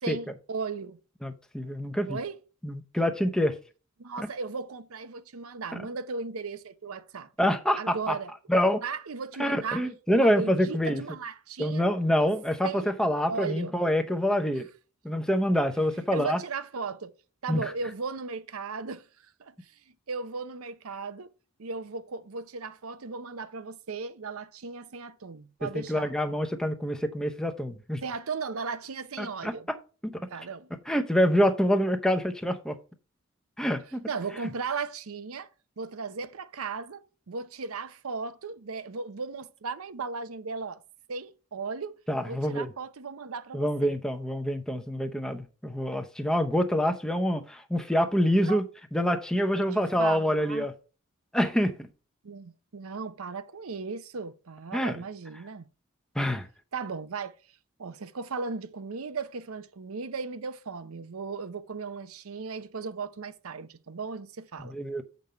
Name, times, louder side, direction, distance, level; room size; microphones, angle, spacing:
voice 1, 0.0-1.0 2.1-2.4 4.0-7.3 7.8-8.3 8.8-9.9 10.1-11.8 12.6-12.9 13.3-13.7 16.1-17.1 17.4-19.1 19.4-19.7 20.1-21.3 21.6-26.1 28.0-29.7 30.3-30.7 34.1-35.5 35.8-40.8 41.1-42.0 42.2-44.0 48.5-48.6 49.5-49.6 50.0-50.7 52.2-55.7 56.7-57.3 57.8-64.8, right 4 dB, 85° right, 0.7 m, -36 dB
voice 2, 1.2-2.2 2.6-3.6 4.2-4.3 7.4-8.2 8.5-8.8 9.4-11.0 11.6-14.7 15.0-16.4 17.5-17.7 25.7-28.0 29.2-29.8 30.0-30.3 30.7-32.8 33.6-34.1 42.1-42.7 43.5-48.7 48.9-50.7 51.3-51.9 54.7-54.9 56.1-56.5 64.6-65.0, equal, 5° left, 0.7 m, -26 dB
7.9 x 5.4 x 4.4 m
head